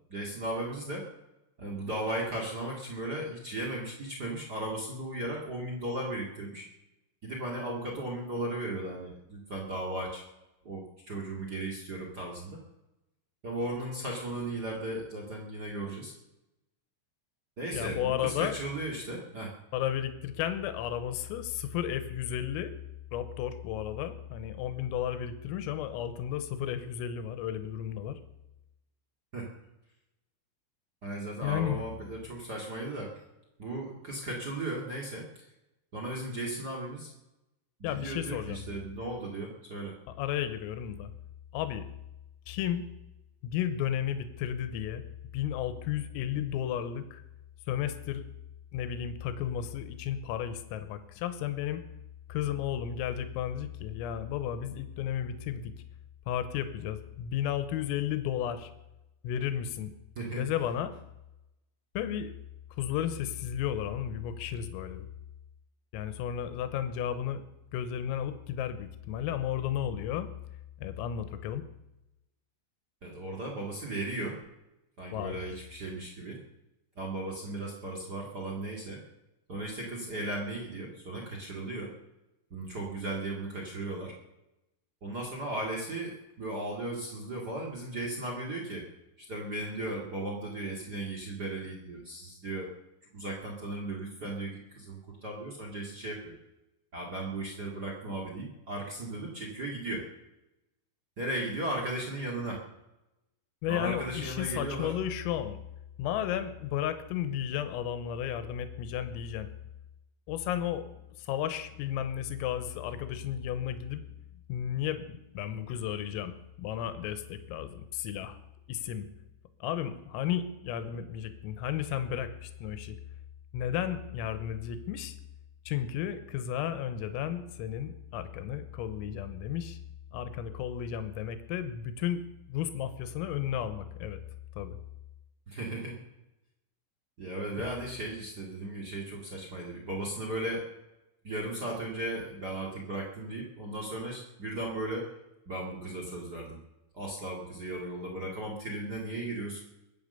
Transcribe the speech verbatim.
Jason abimiz de yani bu davayı karşılamak için böyle hiç yememiş, içmemiş, arabasında uyuyarak on bin dolar biriktirmiş. Gidip hani avukata on bin doları veriyorlar hani lütfen dava aç, o çocuğumu geri istiyorum tarzında. Ya bu onun saçmalığını ileride zaten yine göreceğiz. Neyse ya, o arada kaçırılıyor işte. Heh. Para biriktirirken de arabası sıfır F yüz elli Raptor bu arada. Hani on bin dolar biriktirmiş ama altında sıfır F yüz elli var. Öyle bir durum da var. Yani zaten yani... araba muhabbetleri çok saçmaydı da. Bu kız kaçırılıyor. Neyse. Sonra bizim Jason abimiz ya bir şey soracağım. İşte, ne oldu diyor. Söyle. Araya giriyorum da. Abi kim bir dönemi bitirdi diye bin altı yüz elli dolarlık sömestr ne bileyim takılması için para ister bak. Şahsen benim kızım oğlum gelecek bana diyecek ki ya baba biz ilk dönemi bitirdik. Parti yapacağız. bin altı yüz elli dolar verir misin? Dese bana böyle bir kuzuların sessizliği olur ama bir bakışırız böyle. Yani sonra zaten cevabını gözlerimden alıp gider büyük ihtimalle ama orada ne oluyor? Evet anlat bakalım. Evet orada babası veriyor. Sanki var. Böyle hiçbir şeymiş gibi. Tam babasının biraz parası var falan neyse. Sonra işte kız eğlenmeye gidiyor. Sonra kaçırılıyor. Bunu çok güzel diye bunu kaçırıyorlar. Ondan sonra ailesi böyle ağlıyor, sızlıyor falan. Bizim Jason abi diyor ki işte benim diyor babam da diyor eskiden yeşil bereliydi diyor. Siz diyor uzaktan tanırım diyor. Lütfen diyor git kızımı kurtar diyor. Sonra Jason şey yapıyor. Ya ben bu işleri bıraktım abi deyip arkasını dönüp çekiyor gidiyor. Nereye gidiyor? Arkadaşının yanına. Ve ama yani işin saçmalığı şu an. Madem bıraktım diyeceksin adamlara yardım etmeyeceğim diyeceksin. O sen o savaş bilmem nesi gazisi arkadaşının yanına gidip niye ben bu kızı arayacağım? Bana destek lazım. Silah, isim. Abim hani yardım etmeyecektin? Hani sen bırakmıştın o işi? Neden yardım edecekmiş? Çünkü kıza önceden senin arkanı kollayacağım demiş. Arkanı kollayacağım demek de bütün Rus mafyasını önüne almak. Evet tabi. Ya evet yani şey işte dediğim gibi şey çok saçmaydı. Babasını böyle yarım saat önce ben artık bıraktım deyip ondan sonra birden böyle ben bu kıza söz verdim. Asla bu kızı yarı yolda bırakamam tribine niye giriyorsun?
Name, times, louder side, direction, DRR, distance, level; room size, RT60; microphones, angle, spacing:
voice 1, 0.1-1.1 1.6-6.6 7.2-10.2 10.6-12.6 13.4-16.1 17.6-19.5 29.3-29.5 31.0-33.1 33.6-35.5 35.9-37.1 37.8-39.9 60.1-60.4 73.0-74.4 75.0-76.4 76.9-79.0 79.5-81.9 82.5-84.1 85.0-88.9 89.2-92.7 93.1-96.3 96.9-100.0 101.2-102.6 103.7-104.9 135.5-136.0 137.2-140.6 141.2-145.1 145.4-146.6 146.9-149.6, right 1 dB, 85° right, -1 dB, 0.9 m, -36 dB
voice 2, 17.7-18.6 19.7-22.7 23.1-28.2 31.4-31.8 37.8-38.6 40.2-41.1 41.5-41.9 42.5-42.9 43.4-45.0 45.3-47.2 47.7-48.2 48.7-51.8 52.3-55.7 56.3-58.7 59.2-59.9 60.3-60.9 62.0-62.3 62.8-65.1 65.9-67.4 67.7-70.3 70.8-71.6 75.1-75.4 103.6-105.6 106.0-109.5 110.3-110.9 111.2-114.1 114.5-118.4 118.7-119.1 119.6-123.0 123.5-125.2 125.7-129.8 130.1-132.2 132.5-134.2 134.6-134.8 137.6-137.7, left 10 dB, 90° left, 11 dB, 3.7 m, -33 dB
22.0 x 9.0 x 6.7 m, 0.94 s
omnidirectional pair, 5.9 m